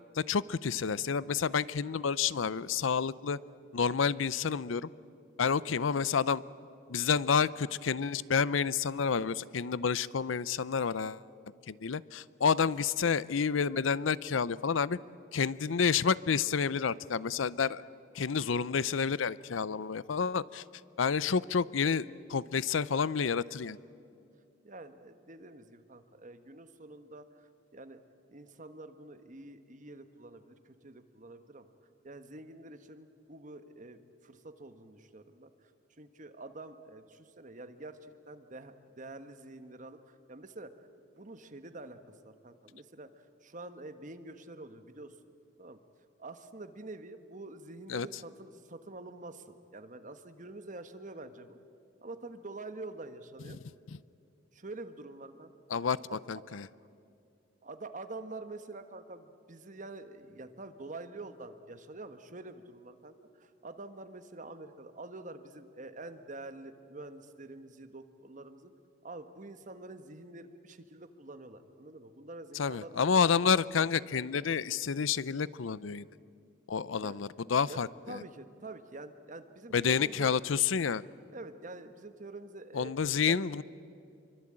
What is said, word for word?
zaten çok kötü hissedersin. Ya da mesela ben kendim arışım abi. Sağlıklı, normal bir insanım diyorum. Ben okeyim ama mesela adam bizden daha kötü, kendini hiç beğenmeyen insanlar var. Mesela kendine barışık olmayan insanlar var abi kendiyle. O adam gitse iyi bir bedenler kiralıyor falan abi. Kendinde yaşamak bile istemeyebilir artık abi. Mesela der kendi zorunda hissedebilir yani kiralamaya falan. Yani çok çok yeni kompleksler falan bile yaratır yani. Yani e, dediğimiz gibi kanka e, günün sonunda yani insanlar bunu iyi iyiye de kullanabilir, kötüye de kullanabilir ama yani zenginler için bu bir e, fırsat olduğunu düşünüyorum ben. Çünkü adam e, düşünsene yani gerçekten de- değerli zihinleri alıp yani mesela bunun şeyde de alakası var kanka. Mesela şu an e, beyin göçleri oluyor biliyorsun. Tamam mı? Aslında bir nevi bu zihinlerin Evet. satın satın alınması. Yani ben aslında günümüzde yaşanıyor bence bu. Ama tabii dolaylı yoldan yaşanıyor. Şöyle bir durum var kanka. Abartma kanka ya. Ada, adamlar mesela kanka bizi yani ya tabii dolaylı yoldan yaşanıyor ama şöyle bir durum var kanka. Adamlar mesela Amerika'da alıyorlar bizim e, en değerli mühendislerimizi, doktorlarımızı. Abi bu insanların zihinlerini bir şekilde kullanıyorlar. Anladın mı? Bunlar mesela Tabii. insanlar Ama o adamlar kanka kendileri istediği şekilde kullanıyor yine. O adamlar. Bu daha ya farklı yani. tabii ki tabii ki yani yani bizim Bedenini teorimize kiralatıyorsun ya. evet yani bizim teorimize e, Onda zihin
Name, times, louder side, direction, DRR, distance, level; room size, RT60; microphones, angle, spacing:
voice 1, 0.2-3.4 3.7-4.9 5.4-6.4 6.9-11.2 11.7-15.0 15.3-17.8 18.1-20.6 21.0-23.8 47.9-48.1 55.7-56.7 72.5-76.0 76.7-78.2 79.7-81.0 82.7-83.6, left 6 dB, 85° left, 19 dB, 0.6 m, -29 dB
voice 2, 24.6-28.0 28.3-31.7 32.0-35.7 36.0-40.7 41.2-42.0 42.2-43.1 43.4-45.2 45.6-45.8 46.2-51.6 52.0-53.6 54.5-55.8 56.1-56.2 56.5-56.6 57.6-68.7 69.0-73.5 77.0-77.2 77.7-77.8 78.1-80.5 81.3-82.9 83.2-83.5, right 2 dB, 40° right, 9 dB, 1.4 m, -47 dB
26.0 x 23.5 x 8.8 m, 2.5 s
head